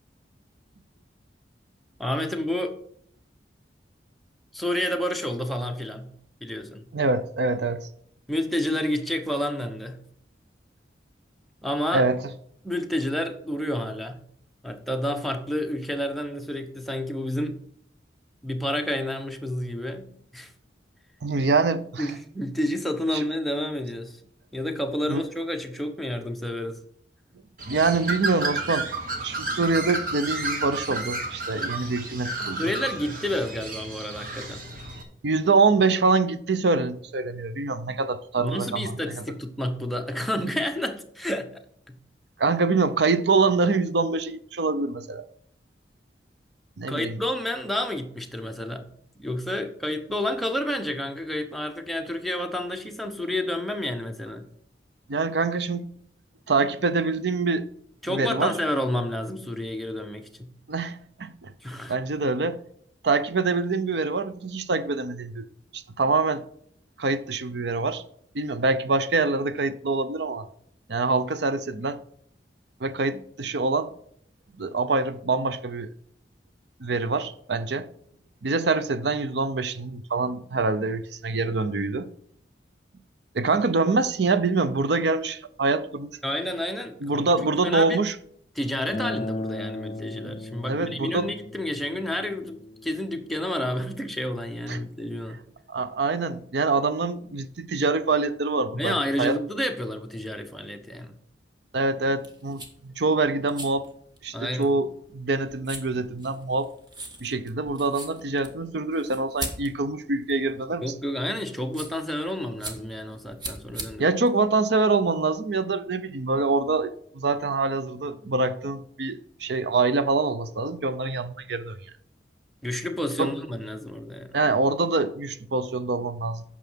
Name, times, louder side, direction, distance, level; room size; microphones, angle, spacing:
voice 1, 2.0-2.8 4.5-6.1 6.4-6.9 8.3-10.0 11.6-12.1 12.6-14.2 14.6-17.6 18.4-20.5 22.0-24.2 24.5-26.8 32.6-34.6 38.4-41.5 41.9-42.0 46.9-48.8 49.2-54.5 58.0-60.5 61.6-61.9 86.2-87.3 87.6-88.0 88.5-92.6 92.8-95.4 98.7-101.1 104.3-104.7 110.8-114.0 122.6-124.3, left 1 dB, ahead, 0.9 m, -30 dB
voice 2, 6.9-7.8 11.9-12.2 21.2-22.1 23.1-23.2 25.1-25.2 27.7-28.9 29.2-32.6 35.2-39.1 42.4-45.2 46.8-47.2 55.1-55.9 56.5-57.7 58.1-58.5 60.7-61.5 61.9-62.6 63.0-65.4 65.7-66.4 67.0-68.0 68.3-70.5 70.9-72.0 72.8-73.9 74.6-75.9 76.8-77.9 78.4-82.1 83.3-86.1 87.0-88.1 90.2-90.3 90.7-91.3 94.7-94.8 95.7-99.4 101.7-103.8 104.2-104.9 105.1-106.7 107.2-110.8 114.0-121.8 123.2-123.3 124.3-126.4, right 3 dB, 70° right, 0.6 m, -25 dB
Bird, 27.6-35.0, right 2 dB, 50° right, 1.7 m, -32 dB
Acoustic guitar, 88.9-94.1, left 2 dB, 30° left, 0.4 m, -37 dB
sound 1, 102.1-115.3, right 2 dB, 25° right, 1.5 m, -41 dB
9.2 x 6.3 x 5.6 m
head